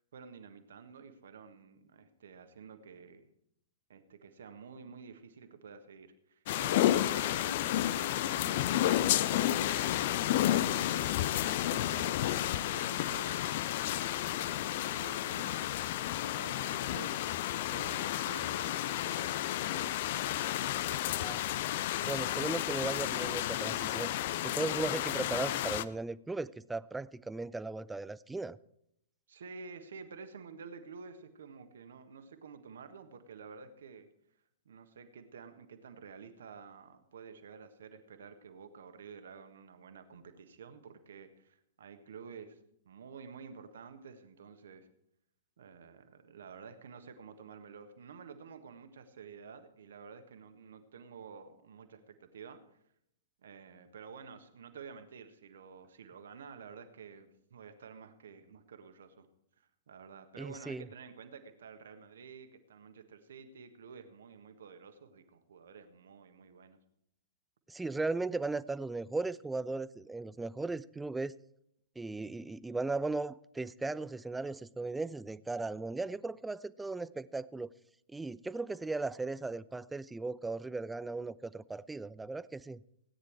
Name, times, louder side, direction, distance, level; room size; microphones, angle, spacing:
voice 1, 0.1-3.3 3.9-9.9 10.4-13.7 14.0-15.8 16.1-17.2 17.7-20.1 29.3-34.1 34.6-42.6 42.8-44.9 45.6-52.6 53.4-59.3 59.6-66.8, right 6 dB, 60° right, 1.5 m, -50 dB
sound 1, 6.5-25.8, left 13 dB, 45° left, 0.5 m, -31 dB
voice 2, 21.1-21.4 22.0-24.1 24.4-28.6 60.4-60.9 67.7-71.3 72.0-77.7 78.1-82.8, right 3 dB, 5° right, 0.4 m, -37 dB
17.0 x 9.7 x 4.7 m
figure-of-eight pair, 110°, 0 cm